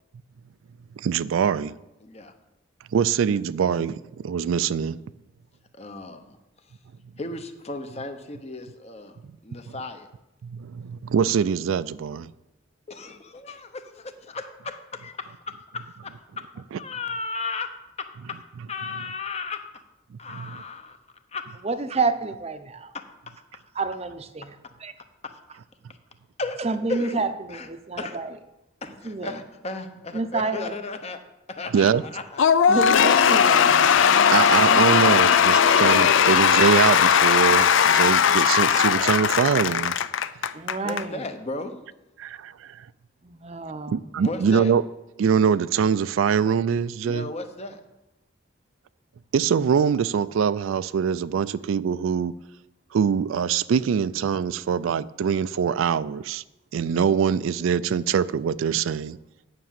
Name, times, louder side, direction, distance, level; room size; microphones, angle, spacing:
voice 1, 1.0-1.7 2.9-5.0 10.4-12.3 20.3-20.6 31.7-32.0 34.3-39.9 42.2-42.9 43.9-44.8 45.2-47.3 49.3-52.3 52.9-56.4 56.7-59.2, right 7 dB, 80° right, 0.3 m, -23 dB
voice 2, 2.0-2.3 5.7-6.4 7.2-9.2 9.4-10.1 12.9-16.4 16.8-17.7 18.0-18.4 18.7-19.6 20.2-21.0 21.3-21.5 22.9-23.0 25.2-25.3 26.4-26.6 26.9-27.2 27.5-27.7 28.0-28.2 28.8-31.2 31.5-32.5 32.8-33.2 40.8-41.7 44.2-44.7 47.0-47.8, left 3 dB, 35° left, 0.8 m, -35 dB
voice 3, 21.5-22.9 23.7-24.9 26.5-28.4 28.8-29.5 30.1-30.8 31.9-32.1 32.7-35.2 40.5-41.3 43.2-44.4, right 3 dB, 30° right, 0.6 m, -30 dB
Cheering / Applause / Crowd, 32.4-41.0, left 7 dB, 70° left, 0.4 m, -18 dB
9.5 x 6.0 x 7.4 m
head